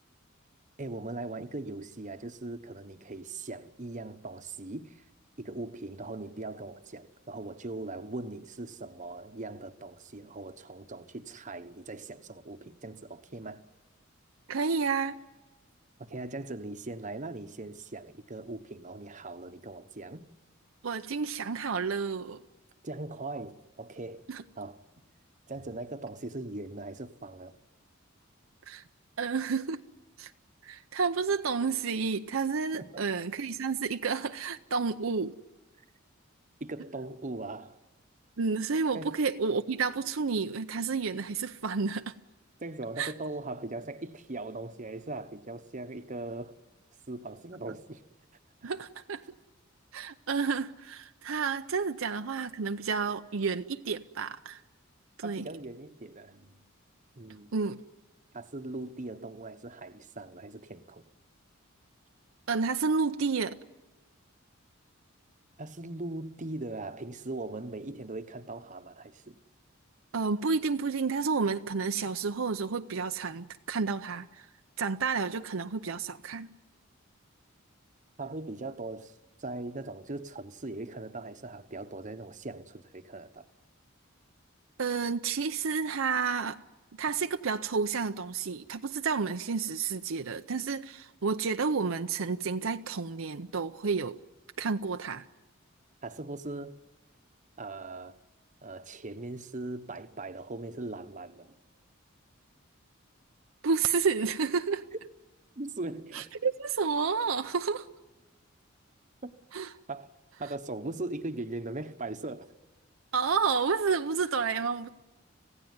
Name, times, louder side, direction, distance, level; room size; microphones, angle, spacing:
voice 1, 0.8-5.1 5.4-13.6 16.0-20.2 22.8-24.2 24.6-24.8 25.5-27.6 32.7-32.9 36.6-37.8 38.9-39.2 42.6-46.6 47.1-48.0 55.2-56.7 57.2-57.5 58.3-61.0 65.6-69.4 78.2-83.5 96.0-96.8 97.6-98.2 98.6-101.5 105.6-106.3 109.2-109.3 109.9-110.1 110.4-112.5, right 2 dB, 40° right, 1.0 m, -40 dB
voice 2, 14.5-15.2 20.8-22.4 24.3-24.4 28.7-28.8 29.2-29.8 30.2-30.3 30.6-35.3 38.4-42.1 43.0-43.1 48.6-49.2 49.9-54.6 55.2-55.5 57.5-57.8 62.5-63.6 70.1-74.5 74.8-76.5 84.8-86.6 87.0-94.2 94.6-95.3 103.6-104.8 106.1-107.9 109.5-109.7 113.1-114.9, right 5 dB, 75° right, 0.7 m, -30 dB
26.5 x 16.5 x 9.5 m
head